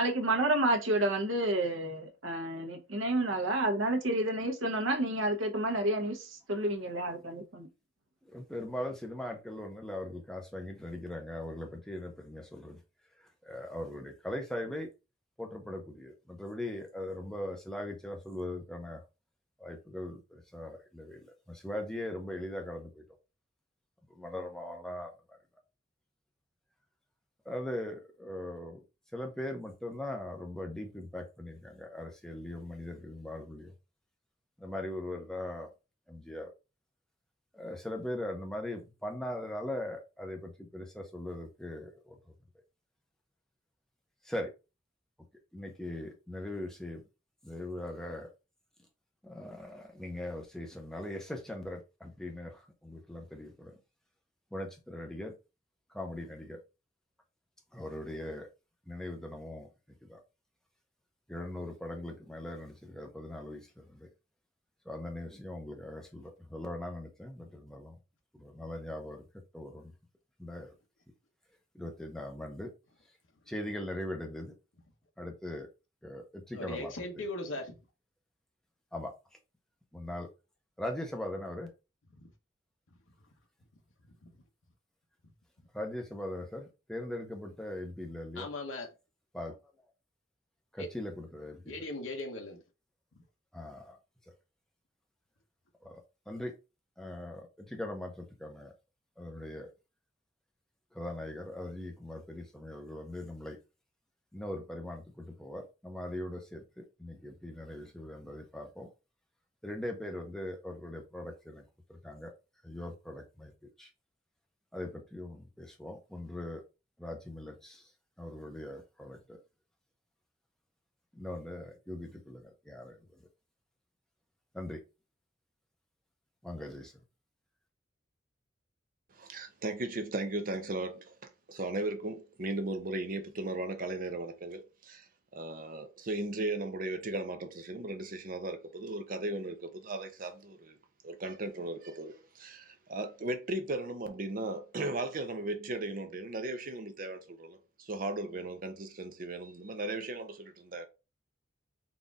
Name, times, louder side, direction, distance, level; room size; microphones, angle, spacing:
voice 1, 0.0-7.7, right 1 dB, 85° right, 1.0 m, -30 dB
voice 2, 8.2-12.8 13.2-14.9 15.4-19.0 19.6-23.0 24.1-25.4 27.4-28.8 29.1-33.7 34.6-35.7 36.1-36.5 37.5-42.2 44.2-44.5 45.5-47.0 47.4-48.3 49.2-53.8 54.5-55.3 55.9-56.6 57.7-58.5 58.9-59.7 60.0-60.2 61.3-64.1 64.8-68.0 68.3-69.2 69.5-69.9 70.4-70.7 71.7-72.7 73.5-74.5 75.2-75.7 76.0-77.6 78.9-79.1 79.9-80.3 80.8-81.7 85.7-88.5 89.3-89.7 90.7-91.8 93.5-94.0 95.8-96.0 96.3-96.5 97.0-98.7 99.2-99.7 100.9-103.6 104.3-108.9 109.6-111.6 111.9-112.3 112.6-113.5 113.8-113.9 114.7-116.6 117.0-117.9 118.2-119.4 121.1-123.1 124.5-124.8 126.4-127.0, left 1 dB, 5° left, 0.7 m, -40 dB
voice 3, 76.5-77.7 82.1-82.3 84.2-84.3 88.4-88.9 90.8-90.9 91.7-92.6, left 2 dB, 85° left, 0.9 m, -38 dB
voice 4, 129.1-140.8 141.0-150.9, right 2 dB, 45° right, 0.7 m, -37 dB
4.1 x 2.5 x 3.5 m
head